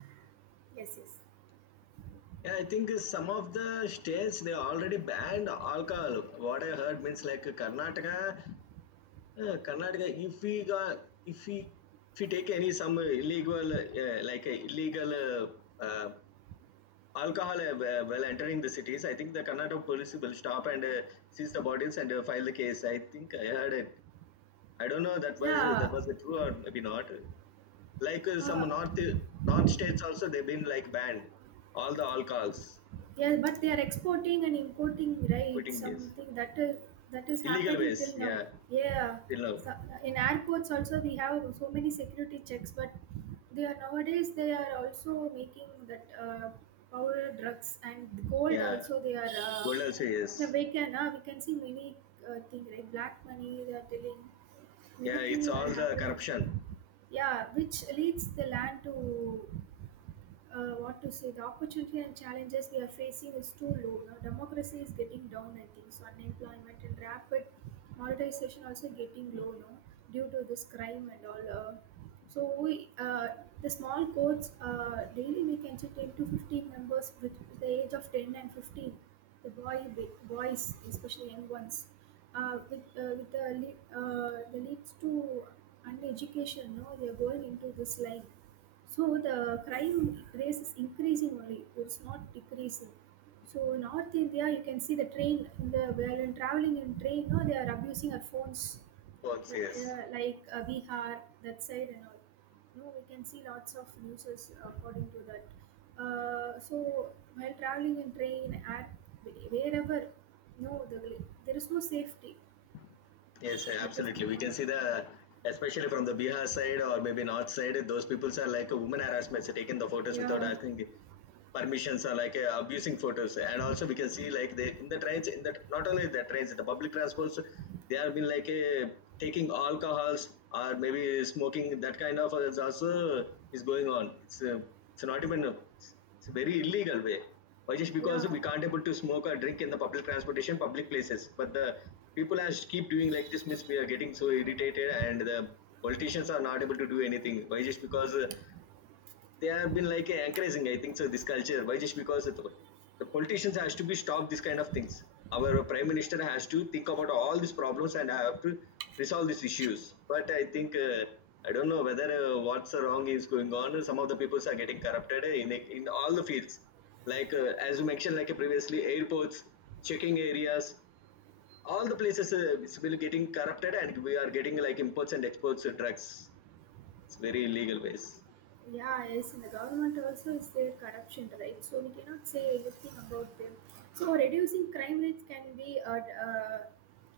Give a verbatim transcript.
Yes, yes. Yeah, I think some of the states they already banned alcohol. What I heard means like Karnataka, uh, Karnataka. If we got, if we, if we take any some illegal, uh, like uh, illegal uh, uh, alcohol uh, while entering the cities, I think the Karnataka police will stop and uh, seize the bottles and uh, file the case. I think I heard it. I don't know that was that Yeah. was true or maybe not. Like uh, some Uh, north north states also they've been like banned all the alcohols yeah, but they are exporting and importing, right? putting this Something that is that is illegal happening ways. till now. Yeah, Yeah. till now. So, in airports also we have so many security checks, but they are nowadays they are also making that uh, powder drugs and gold Yeah, also they are. Uh, gold also the yes. we can uh, we can see many uh, things, right? Black money they are telling Yeah, many it's things are all the happening. corruption. Yeah, which leads the land to uh, what to say, the opportunity and challenges we are facing is too low. Now, democracy is getting down, I think. So, unemployment and rapid monetization also getting low, no, due to this crime and all. Uh, so, we, uh, the small courts uh, daily we can see ten to fifteen members with the age of ten and fifteen. The boy, boys, especially young ones, uh, with, uh, with the, lead, uh, the leads to uneducation, no, they are going into this line, so the crime rate is increasing only, it's not decreasing. So North India, you can see the train in the when traveling in train, no, they are abusing our phones, Phones, yes. uh, like uh, Bihar, that side and all. No, we can see lots of news according to that. Uh, so while traveling in train, at wherever, no, the, there is no safety. Yes, That is, absolutely. We can see the, especially from the Bihar side or maybe north side, those people are like a woman harassment, so taking the photos without yeah, asking permissions are like uh, abusing photos. And also we can see like they in the trains, in the not only the trains, the public transports, they have been like uh, taking alcohols or maybe smoking. That kind of is also is going on. It's uh, it's not even a, it's a very illegal way. Why just because we yeah, can't able to smoke or drink in the public transportation, public places, but the people as keep doing like this means we are getting so irritated and the politicians are not able to do anything. Why just because uh, they have been like encouraging I think so this culture. Why just because it, the politicians has to be stop this kind of things. Our prime minister has to think about all these problems and have to resolve these issues, but I think uh, I don't know whether uh, what's wrong is going on. Some of the people are getting corrupted in in all the fields, like uh, as you mentioned like uh, previously airports, checking areas, all the places uh, is will getting corrupted and we are getting like imports and exports of drugs. It's very illegal ways. yeah, yes, in the government also is there corruption, right? So we cannot say anything about them. So reducing crime rates can be uh, uh,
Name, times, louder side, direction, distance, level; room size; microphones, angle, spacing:
voice 1, 2.4-8.6 9.4-11.0 11.3-11.7 12.2-15.5 15.8-16.1 17.1-23.9 24.8-27.2 28.0-29.1 29.5-31.2 31.7-32.8 35.7-36.0 37.4-38.5 39.3-39.6 48.5-48.8 49.6-50.4 55.1-56.5 69.3-69.4 99.2-99.9 104.6-104.7 113.4-120.9 121.5-127.5 127.9-128.9 129.2-133.2 133.5-134.6 135.0-135.9 136.2-137.3 137.7-141.8 142.2-145.5 145.8-148.3 149.4-152.5 153.1-155.0 155.3-158.6 159.0-161.1 161.4-166.6 167.1-169.4 169.8-170.7 171.6-176.3 177.1-178.2, left 8 dB, 70° left, 2.4 m, -33 dB
voice 2, 25.4-26.0 26.4-26.5 28.4-30.0 33.2-36.8 37.1-38.4 38.7-39.2 39.7-42.9 43.5-46.5 46.9-47.6 47.8-49.9 50.4-51.9 52.2-54.1 55.0-56.6 57.1-59.6 60.5-65.7 66.2-66.6 67.0-67.5 68.0-69.6 70.1-71.8 72.4-73.3 73.6-77.3 77.6-78.5 78.8-78.9 79.4-81.7 82.3-84.8 85.0-85.4 85.9-88.2 89.0-92.3 92.5-92.7 93.5-98.8 99.7-102.0 102.8-105.4 106.0-108.9 109.5-110.1 110.6-111.2 111.5-112.3 113.5-114.5 120.1-120.6 123.6-123.8 125.9-126.1 127.7-127.8 138.0-138.4 143.1-143.4 144.4-144.5 149.7-149.8 154.7-154.8 155.4-155.6 178.7-183.5 184.0-186.7, right 12 dB, 75° right, 2.1 m, -35 dB
14.5 x 12.5 x 3.7 m
omnidirectional pair, 4.1 m